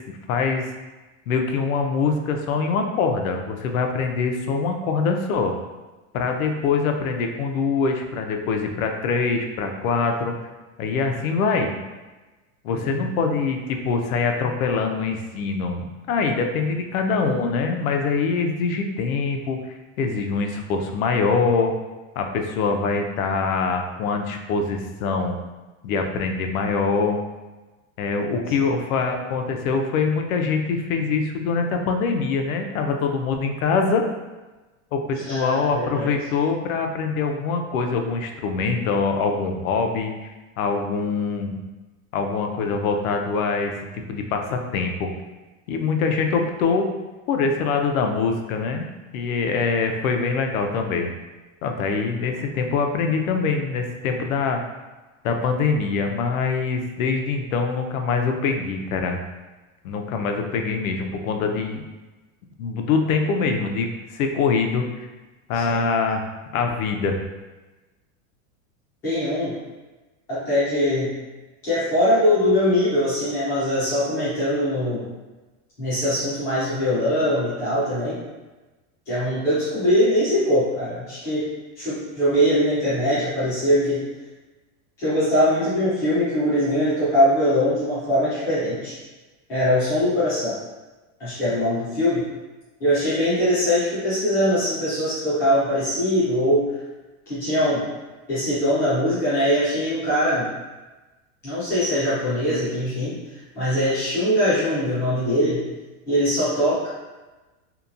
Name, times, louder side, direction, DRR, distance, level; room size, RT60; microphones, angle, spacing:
voice 1, 0.3-0.6 1.3-5.5 6.1-10.4 10.8-11.7 12.6-21.7 22.2-25.4 25.8-27.2 28.0-34.0 34.9-40.1 40.6-41.5 42.1-43.7 44.1-45.1 45.7-46.9 47.3-48.9 49.1-51.1 51.6-54.6 55.2-59.2 59.8-61.8 62.6-65.1 65.5-66.2 66.5-67.2 91.8-91.9, left 4 dB, 85° left, 4 dB, 0.5 m, -24 dB
voice 2, 12.7-13.1 28.7-28.8 35.3-36.1 65.5-65.8 69.0-69.5 70.3-71.1 71.6-75.0 75.8-78.2 79.1-81.4 81.8-84.0 85.0-88.9 89.5-90.5 91.2-92.2 92.8-96.8 97.3-97.8 98.3-100.5 101.4-103.1 103.5-105.6 106.1-106.9, equal, 5° left, -14 dB, 0.3 m, -22 dB
2.8 x 2.1 x 2.4 m, 1.2 s
supercardioid pair, 175°, 40 cm